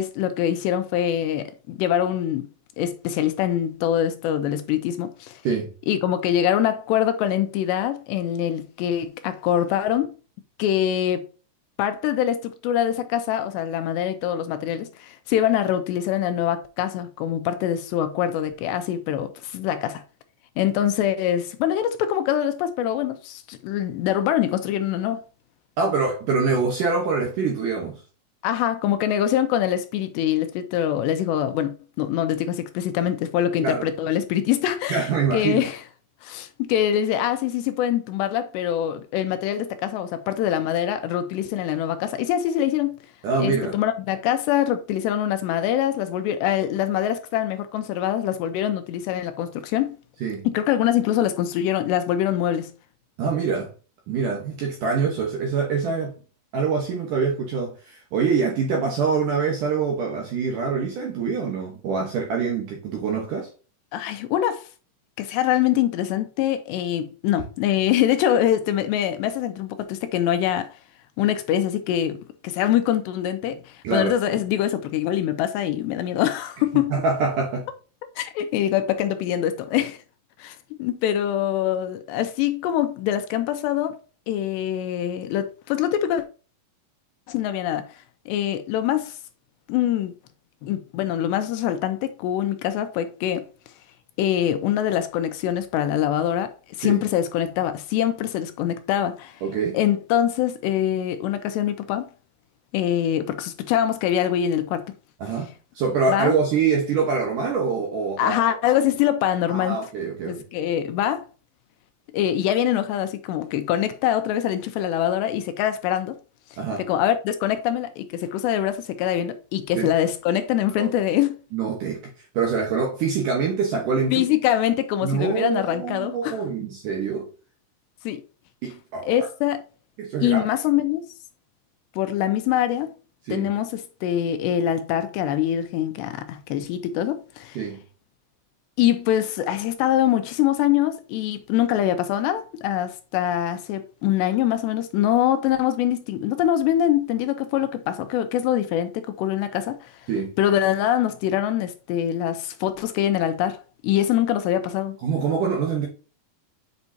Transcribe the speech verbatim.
lo que hicieron fue llevar a un especialista en todo esto del espiritismo Sí. y como que llegaron a un acuerdo con la entidad en el que acordaron que parte de la estructura de esa casa, o sea, la madera y todos los materiales, se iban a reutilizar en la nueva casa como parte de su acuerdo de que, ah, sí, pero pues, es la casa. Entonces, bueno, ya no supe cómo quedó después, pero bueno, s- derrumbaron y construyeron una nueva. Ah, pero, pero negociaron con el espíritu, digamos. Ajá, como que negociaron con el espíritu y el espíritu les dijo, bueno, no, no les dijo así explícitamente, fue lo que Claro, interpretó el espiritista, claro, me que, imagino. que dice, ah, sí, sí, sí pueden tumbarla, pero el material de esta casa, o sea, parte de la madera, reutilicen en la nueva casa. Y sí, así se le hicieron. Ah, Este, mira. tomaron la casa, reutilizaron unas maderas, las volvieron, las maderas que estaban mejor conservadas, las volvieron a utilizar en la construcción. Y Sí. creo que algunas incluso las construyeron, las volvieron muebles. Ah, mira. Mira, qué extraño eso. Esa, esa, algo así nunca había escuchado. Oye, ¿y a ti te ha pasado alguna vez algo pa- así raro, Elisa, en tu vida o no? ¿O a ser alguien que tú conozcas? Ay, una f- que sea realmente interesante, eh, no. Eh, de hecho, este, me, me- me hace sentir un poco triste que no haya una experiencia así que, que sea muy contundente. Bueno, Claro. ahorita es- digo eso porque igual y me pasa y me da miedo. Y digo, "Ay, ¿para qué ando pidiendo esto?" Pero así como de las que han pasado, eh, lo- pues lo típico, si no había nada. Eh, lo más, mm, in- bueno, lo más resaltante que hubo en mi casa fue que eh, una de las conexiones para la lavadora siempre Sí, se desconectaba, siempre se desconectaba. ok. Entonces, eh, una ocasión mi papá, eh, porque sospechábamos que había algo ahí en el cuarto, Ajá. So, ¿pero va, algo así estilo paranormal o, o- ah, ajá, algo así estilo paranormal, ah, ok, ok, es ok. que va eh, y ya viene enojado, así como que conecta otra vez al enchufe de la lavadora y se queda esperando. Fue Ajá. como, a ver, desconéctamela y que se cruza de brazos, se queda viendo y que se la Sí. desconectan enfrente No, de él, no te... Pero se desconectó. Físicamente sacó el enchufe. físicamente como si lo hubieran arrancado. No, ¿en serio? Sí, Y, ah, ah, esa, eso es y grave. más o menos por la misma área Sí, tenemos este el altar que a la Virgen, que a, que al Diosito y todo eso. sí. Y pues así ha estado muchísimos años y nunca le había pasado nada. Hasta hace un año más o menos. No tenemos bien distin- no tenemos bien entendido qué fue lo que pasó, qué, qué es lo diferente que ocurrió en la casa. Sí. Pero de la nada nos tiraron este, las fotos que hay en el altar. Y eso nunca nos había pasado. ¿Cómo, cómo, cómo? No te entendí.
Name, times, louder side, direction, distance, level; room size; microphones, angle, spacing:
voice 1, 0.0-2.5 2.8-5.4 5.9-10.1 10.6-11.3 11.8-20.0 20.6-25.2 28.4-35.8 36.2-43.0 43.4-50.0 50.4-52.7 63.9-64.7 65.2-70.7 71.2-72.2 72.4-76.9 78.2-80.0 80.4-84.0 84.3-86.2 87.3-87.9 88.3-89.2 89.7-90.1 90.6-93.5 94.2-99.4 99.7-102.1 102.7-104.9 106.1-106.3 108.2-109.8 110.3-111.2 112.1-116.2 116.8-121.4 124.1-126.4 128.0-128.2 129.0-129.6 130.2-131.1 131.9-132.9 133.3-137.6 138.8-149.9 150.4-155.0, left 11 dB, 80° left, 2.7 m, -24 dB
voice 2, 25.8-28.0 33.6-33.9 34.9-35.7 43.2-43.7 50.2-50.5 53.2-53.7 54.1-56.2 56.5-63.5 73.8-74.1 76.9-77.7 96.8-97.0 99.4-99.8 105.2-108.4 109.5-110.4 116.6-116.8 119.8-119.9 120.8-120.9 121.5-122.0 122.3-124.3 125.0-127.3 128.6-129.2 130.0-130.5 133.2-133.5 137.6-137.8 150.1-150.3 155.0-155.9, right 5 dB, 70° right, 2.0 m, -25 dB
8.1 x 5.3 x 2.7 m
omnidirectional pair, 5.2 m